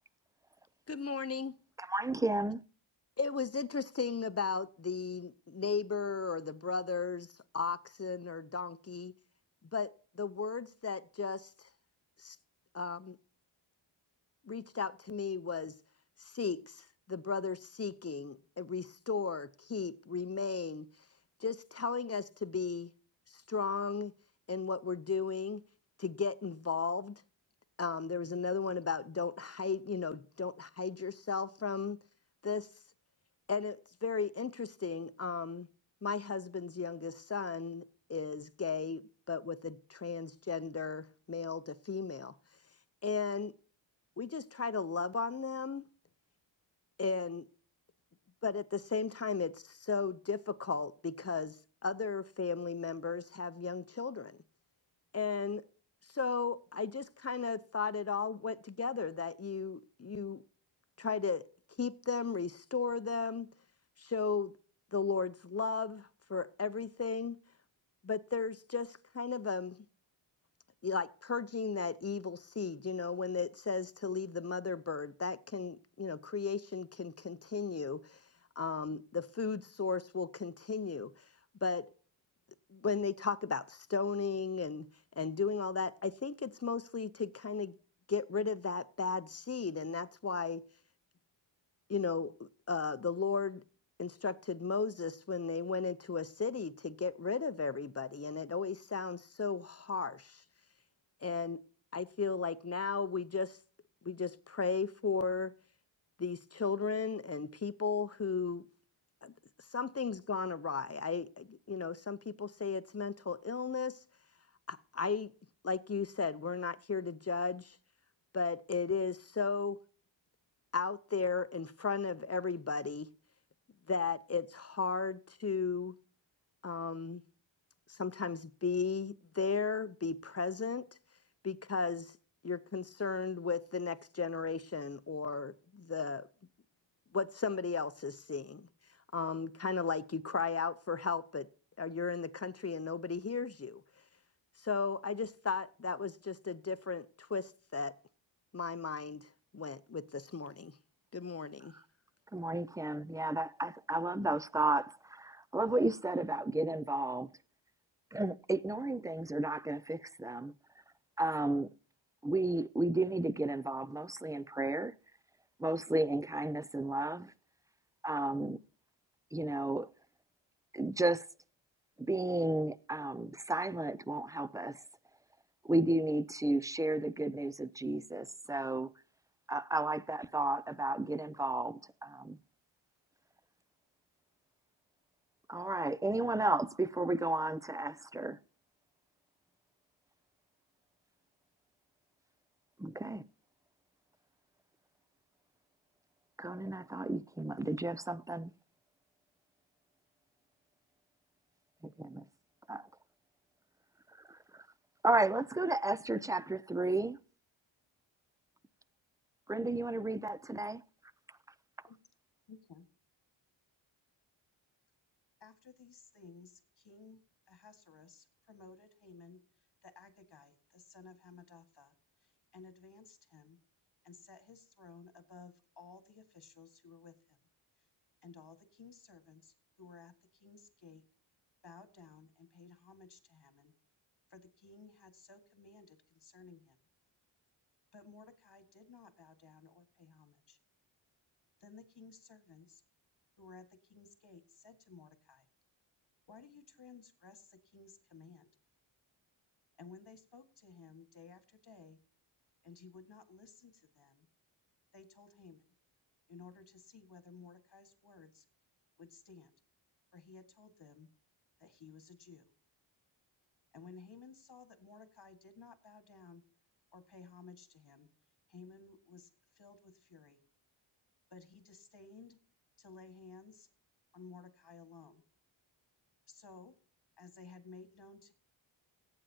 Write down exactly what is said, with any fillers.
Good morning. Morning, Kim. It was interesting about the neighbor or the brothers, oxen or donkey, but the words that just um, reached out to me was seeks, the brother seeking, restore, keep, remain, just telling us to be strong in what we're doing, to get involved. Um, there was another one about don't hide, you know, don't hide yourself from this. And it's very interesting. Um, my husband's youngest son is gay, but with a transgender male to female. And we just try to love on them. And but at the same time, it's so difficult because other family members have young children. And so I just kind of thought it all went together, that you you try to keep them, restore them, show the Lord's love for everything. But there's just kind of a like purging that evil seed, you know, when it says to leave the mother bird, that can, you know, creation can continue. Um, the food source will continue. But when they talk about stoning and, and doing all that, I think it's mostly to kind of get rid of that bad seed. And that's why, you know, uh, the Lord instructed Moses when they went into a city to get rid of everybody. And it always sounds so harsh. And I feel like now we just we just pray for these children and people who something's gone awry. I, you know, some people say it's mental illness. I, I like you said, we're not here to judge, but it is so out there in front of everybody that it's hard to um, sometimes be there, be present, because you're concerned with the next generation or the what somebody else is seeing. Um, kind of like you cry out for help, but you're in the country and nobody hears you. So I just thought that was just a different twist that my mind went with this morning. Good morning. Good morning, Kim. Yeah, that I, I love those thoughts. I love what you said about get involved. Ignoring things are not going to fix them. Um, we we do need to get involved, mostly in prayer, mostly in kindness and love. Um, you know, just being um, silent won't help us. We do need to share the good news of Jesus. So I, I like that thought about get involved. Um, all right. Anyone else before we go on to Esther? Okay. Conan, I thought you came up. Did you have something? Maybe I missed that. All right, let's go to Esther chapter three. Brenda, you want to read that today? Okay. After these things, King Ahasuerus promoted Haman the Agagite, the son of Hammedatha, and advanced him and set his throne above all the officials who were with him. And all the king's servants who were at the king's gate bowed down and paid homage to Haman, for the king had so commanded concerning him. But Mordecai did not bow down or pay homage. Then the king's servants who were at the king's gate said to Mordecai, "Why do you transgress the king's command?" And when they spoke to him day after day, and he would not listen to them, they told Haman, in order to see whether Mordecai's words would stand, for he had told them that he was a Jew. And when Haman saw that Mordecai did not bow down or pay homage to him, Haman was filled with fury. But he disdained to lay hands on Mordecai alone. So, as they had made known to,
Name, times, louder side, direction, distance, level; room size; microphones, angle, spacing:
voice 1, 0.9-1.6 3.2-7.3 7.5-9.1 9.7-11.5 12.2-12.4 12.7-13.2 14.4-15.7 16.2-20.9 21.4-22.9 23.3-24.1 24.5-25.6 26.0-27.1 27.8-32.0 32.4-32.7 33.5-35.7 36.0-42.3 43.0-43.6 44.2-45.9 47.0-47.5 48.4-51.6 51.8-54.4 55.1-55.6 56.1-60.4 61.0-61.5 61.8-63.5 64.0-64.5 64.9-67.4 68.0-69.8 70.8-78.2 78.6-81.1 81.6-81.9 82.7-84.9 85.2-87.8 88.1-90.6 91.9-93.6 94.0-100.4 101.2-101.6 101.9-103.6 104.0-105.5 106.2-108.7 109.2-109.3 109.7-114.0 114.7-115.3 115.6-117.8 118.3-119.8 120.7-123.1 123.9-125.9 126.6-127.2 127.9-130.9 131.4-132.1 132.4-136.3 137.1-138.7 139.1-141.5 141.8-143.8 144.6-147.9 148.5-149.3 149.5-150.7 151.1-151.7, left 5 dB, 30° left, 0.8 m, -35 dB
voice 2, 1.8-2.6 151.7-151.8 152.3-157.3 158.1-160.5 161.2-161.7 162.2-164.9 165.6-167.3 168.0-168.6 169.3-169.9 170.7-171.3 172.0-174.8 175.6-178.9 179.5-182.4 185.5-188.4 192.8-193.2 196.4-198.5 201.8-202.2 202.7-202.8 204.3-204.4 205.0-207.2 209.5-210.8, right 2 dB, 5° right, 0.5 m, -33 dB
voice 3, 212.5-212.9 215.4-217.2 217.5-219.4 219.8-221.9 222.2-223.6 224.0-227.4 228.2-231.0 231.6-233.7 234.3-236.8 237.9-240.6 241.6-242.8 243.4-245.5 246.3-248.5 249.8-252.0 252.6-254.3 254.9-255.6 256.3-258.5 259.0-259.5 260.1-261.1 261.6-262.5 263.7-266.4 266.9-268.1 268.5-270.4 271.3-272.4 272.8-273.7 274.1-275.2 276.3-276.7 277.2-278.3, left 5 dB, 55° left, 2.0 m, -56 dB
17.5 x 9.0 x 2.9 m
cardioid pair, 70°, 48 cm